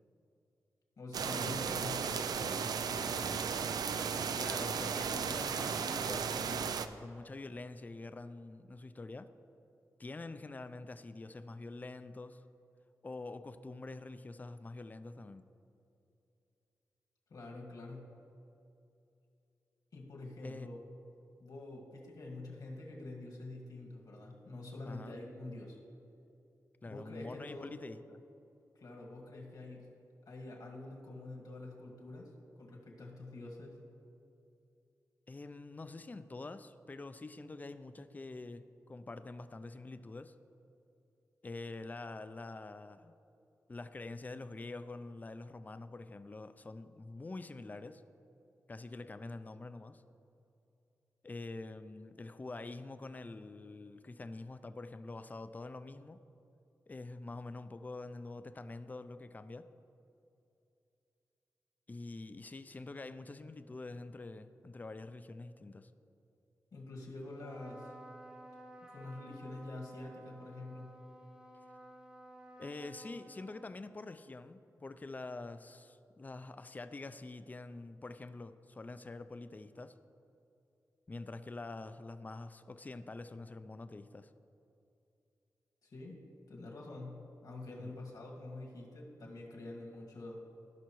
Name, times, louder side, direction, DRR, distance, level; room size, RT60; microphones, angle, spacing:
voice 1, 1.0-2.4 2.8-3.5 17.3-18.2 19.9-20.9 21.4-25.8 26.8-27.7 28.7-29.9 30.3-32.3 32.6-33.8 66.7-67.9 68.8-71.0 85.8-86.2 86.5-90.4, left 2 dB, 75° left, -1 dB, 1.9 m, -46 dB
sound 1, 1.1-6.9, right 6 dB, 90° right, 0.4 m, -35 dB
voice 2, 4.3-9.3 10.0-12.4 13.0-15.5 20.4-20.7 24.9-25.1 26.8-28.2 35.3-40.4 41.4-43.1 43.7-48.0 48.7-50.0 51.2-56.2 56.9-59.7 61.9-65.9 72.6-79.9 81.1-84.3 87.8-88.0, left 3 dB, 25° left, 10 dB, 0.4 m, -46 dB
Trumpet, 67.3-74.2, right 1 dB, 15° right, 0.9 m, -54 dB
16.0 x 5.7 x 3.1 m, 2.7 s
wide cardioid pair, 95°, 6 cm